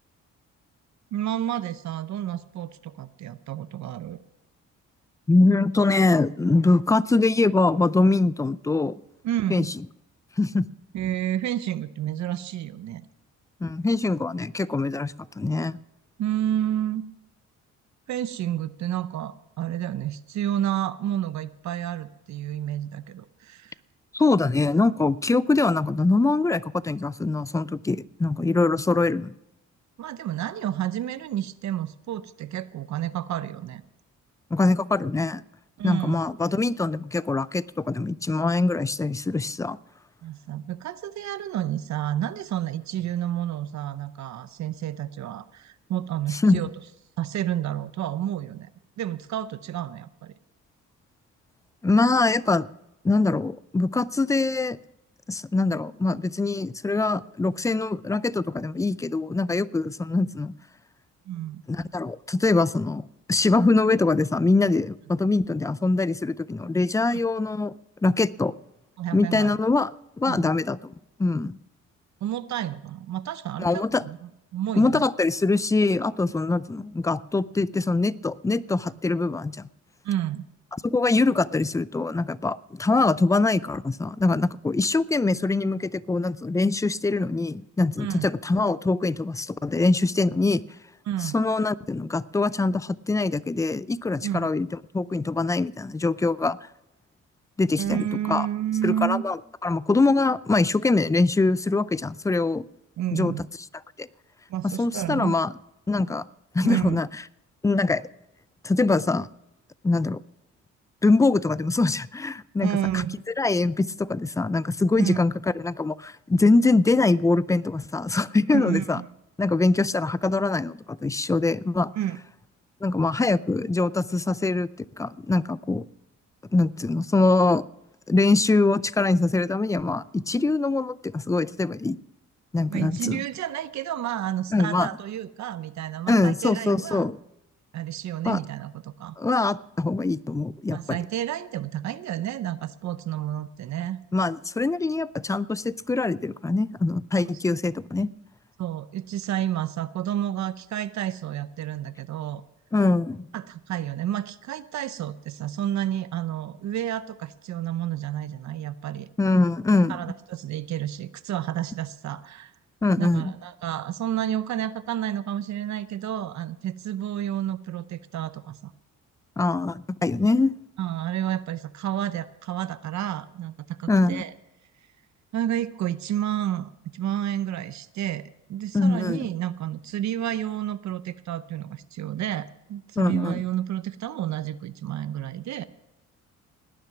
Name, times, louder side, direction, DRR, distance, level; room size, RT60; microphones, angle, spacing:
voice 1, 1.1-4.2 9.2-9.7 10.9-13.1 16.2-17.0 18.1-23.7 30.0-33.8 35.8-36.1 40.2-46.7 47.2-48.7 49.0-50.3 61.3-61.6 67.1-67.2 69.0-69.6 70.3-70.5 72.2-75.1 78.9-79.0 80.0-80.5 88.0-88.3 91.1-91.4 94.2-94.5 97.8-99.2 103.0-103.4 104.5-105.3 106.6-107.0 112.6-113.1 115.0-115.2 118.5-119.1 121.9-122.2 132.7-137.1 137.7-139.2 140.7-144.0 147.2-147.3 148.6-152.4 153.3-159.1 159.9-162.5 163.0-168.7 170.8-174.3 175.3-185.6, right 11 dB, 65° right, 13 dB, 0.7 m, -30 dB
voice 2, 5.3-8.9 9.5-9.7 10.4-10.7 13.6-15.8 24.1-29.3 34.5-35.4 35.8-39.8 46.3-46.6 51.8-52.7 53.0-54.8 55.3-60.5 61.7-67.7 68.0-68.5 69.1-69.9 70.2-70.9 71.2-71.6 73.6-74.0 74.8-79.7 80.8-90.6 91.2-94.7 94.9-96.6 97.6-98.5 98.8-102.6 103.1-103.3 104.0-104.1 104.6-105.5 105.9-106.2 106.5-107.1 107.6-108.0 108.6-109.3 109.8-110.2 111.0-113.1 113.4-119.0 119.4-121.9 122.8-124.7 125.0-125.8 126.5-127.6 128.1-132.0 132.5-133.2 134.5-134.9 136.1-137.2 138.2-138.4 139.2-141.0 144.1-148.1 152.7-153.3 159.2-160.0 162.8-163.3 169.4-170.5 173.9-174.2 178.7-179.3 183.0-183.4, left 3 dB, 10° left, 19 dB, 0.4 m, -23 dB
18.0 x 10.0 x 5.9 m, 0.90 s
cardioid pair, 90°, 30 cm